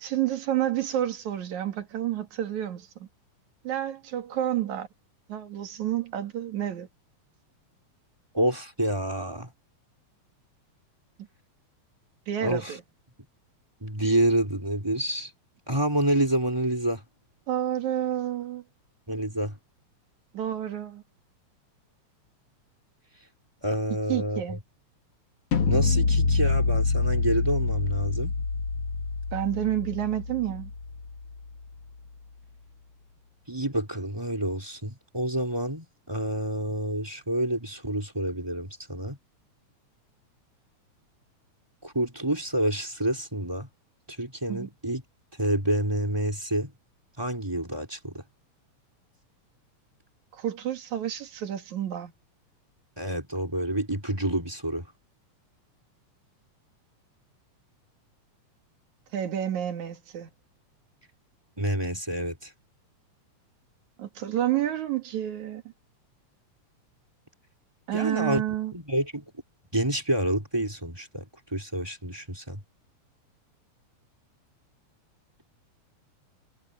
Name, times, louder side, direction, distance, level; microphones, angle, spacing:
voice 1, 0.0-3.1 3.6-4.9 5.3-6.9 12.3-12.8 17.5-18.6 20.3-21.0 24.1-24.6 29.3-30.7 44.5-44.7 50.3-52.1 59.1-60.3 64.0-65.6 67.9-68.7, right 12 dB, 75° right, 3.3 m, -29 dB
voice 2, 8.3-9.5 12.4-12.8 13.8-15.3 15.7-17.0 19.1-19.6 23.6-24.6 25.7-28.3 33.5-39.2 41.8-43.7 44.1-45.0 45.4-46.7 47.2-48.2 53.0-54.9 61.6-62.5 67.9-68.4 68.7-69.2 69.7-72.6, right 1 dB, 10° right, 4.3 m, -28 dB
sound 1, 25.5-31.5, left 4 dB, 50° left, 3.1 m, -26 dB
omnidirectional pair, 3.4 m